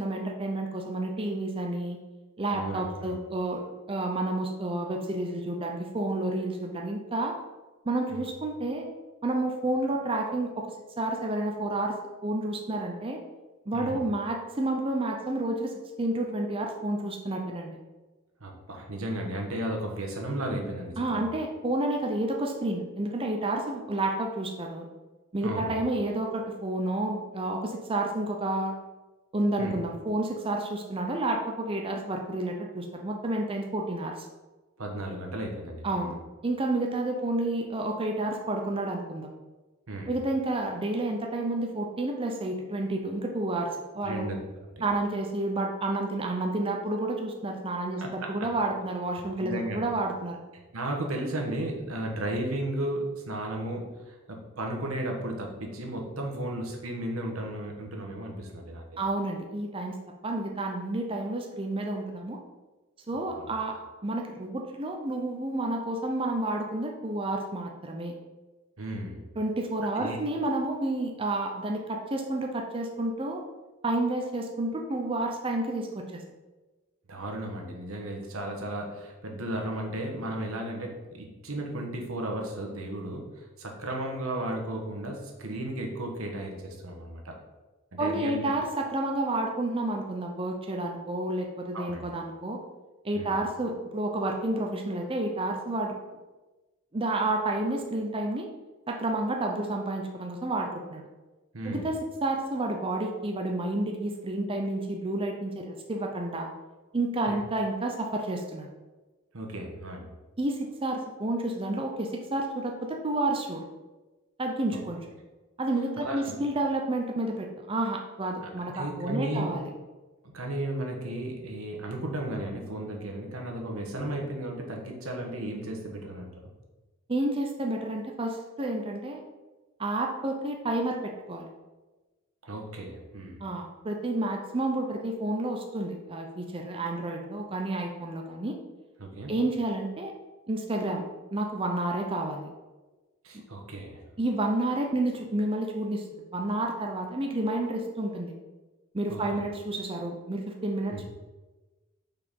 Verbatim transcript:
మనం ఎంటర్‌టైన్‌మెంట్ కోసం అని టీవీస్ అని, అవునండి. ల్యాప్‌టాప్స్ ఆహ్, ఆహ్, మనము స్ ఆహ్, వెబ్ సీరీస్‌లు చూడడానికి, ఫోన్‌లో రీల్స్ చూడడానికి. ఇంకా మనం హ్మ్. చూసుకుంటే మనము ఫోన్‌లో ట్రాకింగ్ ఒక సిక్స్ అవర్స్ ఎవరైనా ఫోర్ అవర్స్ ఫోన్ చూస్తున్నారంటే, వాడు హ్మ్. మాక్సిమమ్‌లో మాక్సిమం రోజుకి sixteen to twenty hours phone చూస్తున్నట్టేనండి. అబ్బా! నిజంగా అండి. అంటే అదొక వ్యసనంలాగా అయిపోయిందండి ఆ! అంటే చెప్పాలంటే. ఫోన్ అనే కాదు ఏదో ఒక స్క్రీన్. ఎందుకంటే ఎనిమిది అవర్స్ ల్యాప్‌టాప్ చూస్తారు. మిగతా అవును. టైమ్ ఏదో ఒకటి ఫోనో ఆహ్, ఒక సిక్స్ అవర్స్ ఇంకొక హ్మ్. ఉందనుకుందాం. ఫోన్ సిక్స్ అవర్స్ చూస్తున్నాడు. ల్యాప్‌టాప్ ఒక ఎయిట్ అవర్స్ వర్క్ రిలేటెడ్ చూస్తారు. మొత్తం ఎంతయింది పద్నాలుగు అవర్స్. పద్నాలుగు గంటలయిపోయిందండి. అవును. అవును. ఇంకా మిగతాది పోనీ ఆహ్, ఒక ఎనిమిది అవర్స్ పడుకున్నాడనుకుందాం. హ్మ్. మిగతా ఇంకా డేలో ఎంత టైమ్ ఉంది పద్నాలుగు ప్లస్ ఎనిమిది ఇరవై రెండు ఇంకా రెండు అవర్స్. వాడు రెండు గంటలండి. స్నానం చేసి బట్ అన్నం తిని అన్నం తిన్నప్పుడు కూడా చూస్తున్నారు. స్నానం చేసేటప్పుడు కూడా వాడుతున్నారు. వాష్‌రూమ్‌కెళ్ళేటప్పుడు కూడా నిజంగానే. వాడుతున్నారు. నాకు తెలుసండి ఆహ్, డ్రైవింగు, స్నానము, ఆహ్, పనుకునేటప్పుడు తప్పించి మొత్తం ఫోన్‌లు స్క్రీన్ మీదనే ఉంటాను ఉంటున్నామేమో అనిపిస్తుందండి నాకైతే. అవునండి. ఈ టైమ్స్ తప్ప మిగతా అన్ని టైమ్‌లో స్క్రీన్ మీద ఉంటున్నాము. సో, అవును. ఆహ్, మనకి రోజులో నువ్వు మన కోసం మనం వాడుకుంది రెండు అవర్స్ మాత్రమే. హ్మ్. ఇరవై నాలుగు అది అవర్స్‌ని మనము వి ఆహ్, దాన్ని కట్ చేసుకుంటూ, కట్ చేసుకుంటూ టైమ్ వేస్ట్ చేసుకుంటూ రెండు అవర్స్ టైమ్‌కి తీసుకొచ్చేసాం. దారుణమండి. నిజంగా ఇది చాలా చాలా పెద్ద దారుణం. అంటే మనం ఎలాగంటే ఇచ్చిన ఇరవై నాలుగు అవర్స్ దేవుడు సక్రమంగా వాడుకోకుండా స్క్రీన్‌కి ఎక్కువ కేటాయించేస్తున్నామనమాట. అంటే పోనీ ఎనిమిది రియల్‌గా అవర్స్ సక్రమంగా వాడుకుంటున్నాం అనుకుందాం. వర్క్ చేయడానికో, లేకపోతే దేనికో అవునండి. దానికో ఎనిమిది హ్మ్. అవర్స్ ఇప్పుడు ఒక వర్కింగ్ ప్రొఫెషనల్ అయితే ఎనిమిది అవర్స్ వాడు దా ఆ టైమ్‌ని స్క్రీన్ టైమ్‌ని సక్రమంగా డబ్బులు సంపాదించుకోవడం కోసం వాడుకుంటున్నాడు. హ్మ్. మిగతా ఆరు అవర్స్ వాడి బాడీకి, వాడి మైండ్‌కి స్క్రీన్ టైమ్ నుంచి, బ్లూ లైట్ నుంచి రెస్ట్ ఇవ్వకుండా ఇంకా, హ్మ్. ఇంకా, ఇంకా సఫర్ చేస్తున్నాడు. ఓకే. ఆ! అండి. ఈ ఆరు అవర్స్ ఫోను చూసే దాంట్లో ఓకే. ఆరు అవర్స్ చూడకపోతే రెండు అవర్స్ చూడు. తగ్గించు కొంచెం. ఓకే. అది మిగతాది నీ అలాగా స్కిల్ డెవలప్‌మెంట్ మీద పెట్టు. ఆహా! కాదు మనకు అంటే ఆ ఫోనే కానీ, కావాలి. కానీ మనకి ఈ అనుకుంటాం గానియండి ఫోను తగ్గియాలని. కానీ అదొక వ్యసనం అయిపోయింది కాబట్టి తగ్గిచ్చాలంటే ఏం చేస్తే బెటర్ అని అంటారు? ఏం చేస్తే బెటర్ అంటే ఫస్ట్ ఏంటంటే యాప్‌కి టైమర్ పెట్టుకోవాలి. ఓకే. హ్మ్. ఆ! ప్రతి మాక్సిమం ఇప్పుడు ప్రతి ఫోన్‌లో వస్తుంది ఆ ఫీచర్ ఆండ్రాయిడ్‌లో కానీ, ఐఫోన్‌లో కానీ. ఓకే. ఏం చేయాలంటే ఇన్‌స్టాగ్రామ్ నాకు ఒక అవరే కావాలి. ఓకే. ఈ ఒక అవరే నిన్ను చు మిమ్మల్ని చూడనిస్తది. ఒక అవర్ తర్వాత మీకు రిమైండర్ ఇస్తూ ఉంటుంది. మీరు ఐదు ఓకే. మినిట్స్ చూసేసారు. మీరు పదిహేను మినిట్స్ హ్మ్.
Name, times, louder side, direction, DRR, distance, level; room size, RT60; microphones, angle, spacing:
voice 1, 0.0-2.0 2.4-7.3 7.9-8.9 9.2-10.7 11.0-12.0 12.2-13.2 13.7-17.7 21.0-24.9 25.3-28.7 29.3-34.3 35.8-36.2 36.4-39.3 40.1-44.3 44.8-50.4 59.0-60.0 60.2-62.4 63.1-63.7 64.0-68.1 69.4-73.4 73.8-76.2 88.0-92.6 93.0-96.0 96.9-98.5 98.9-101.1 101.6-106.5 106.9-108.7 110.4-113.7 114.4-115.0 115.6-119.7 127.1-129.2 129.8-131.5 133.4-138.6 139.3-140.1 140.5-141.0 141.3-142.5 143.3-143.4 144.2-146.0 146.3-148.3 148.9-151.0, right 2 dB, 25° right, 2 dB, 0.6 m, -30 dB
voice 2, 2.5-3.1 8.1-8.2 13.7-14.0 18.4-21.3 25.4-25.7 29.6-29.7 34.8-36.1 39.9-40.1 44.0-44.4 44.8-44.9 48.0-48.1 48.4-48.5 49.4-49.8 50.5-58.8 63.1-63.5 68.8-69.2 69.9-70.2 77.1-87.3 87.9-88.4 91.7-92.0 93.1-93.3 101.5-101.9 107.3-107.4 109.3-110.1 114.7-114.8 116.0-116.4 118.4-119.7 120.2-126.3 132.4-133.4 139.0-139.3 143.2-144.0 149.1-149.2 150.9-151.0, right 1 dB, 85° right, 1 dB, 1.3 m, -34 dB
5.6 x 4.2 x 5.3 m, 1.2 s
head